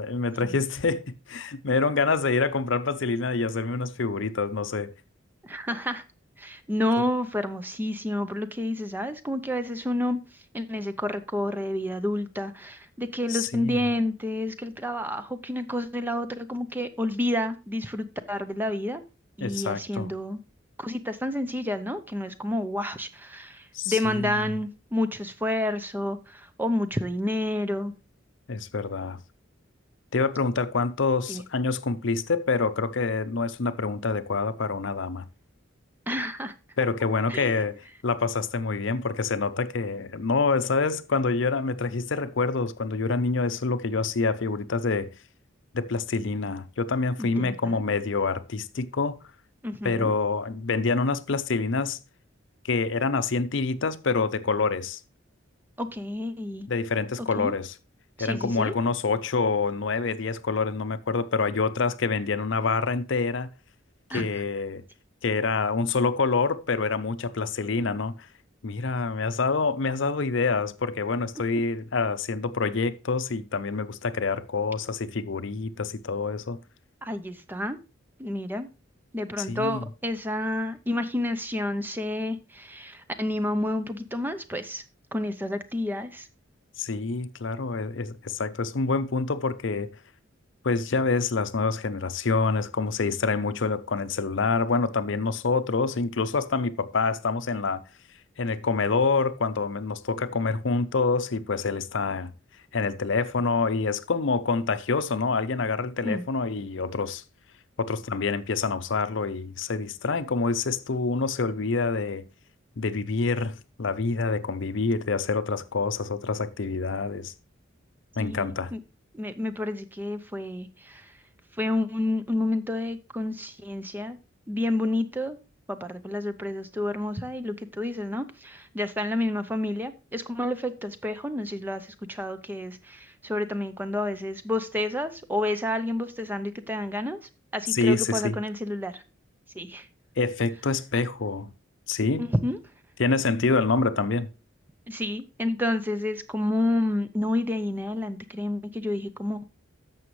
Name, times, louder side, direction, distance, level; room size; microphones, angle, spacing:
voice 1, 0.0-4.9 13.3-13.8 19.4-20.1 23.7-24.3 28.5-29.2 30.1-35.2 36.8-37.7 38.0-45.1 45.7-49.2 49.8-52.0 52.6-55.0 56.7-57.7 58.2-63.5 64.1-64.8 65.2-68.3 68.6-76.6 79.4-79.8 86.8-89.9 90.6-97.8 98.4-102.3 102.7-107.2 107.8-112.2 112.8-117.3 118.2-118.7 137.7-138.4 140.2-141.5 141.9-142.3 143.0-144.3, left 4 dB, 65° left, 0.6 m, -26 dB
voice 2, 5.4-6.0 6.4-19.0 19.4-20.4 20.8-27.9 31.3-31.4 36.1-36.5 37.3-37.6 47.2-47.8 49.6-50.1 55.8-56.7 57.4-57.5 58.2-58.7 64.1-64.3 77.0-77.8 78.2-78.7 79.1-84.8 85.1-86.3 106.0-106.3 118.2-118.8 119.1-121.1 121.5-124.2 124.5-125.4 125.7-139.0 139.5-139.9 142.2-142.6 144.9-149.5, left 1 dB, 10° right, 0.6 m, -30 dB
11.0 x 7.1 x 3.1 m
head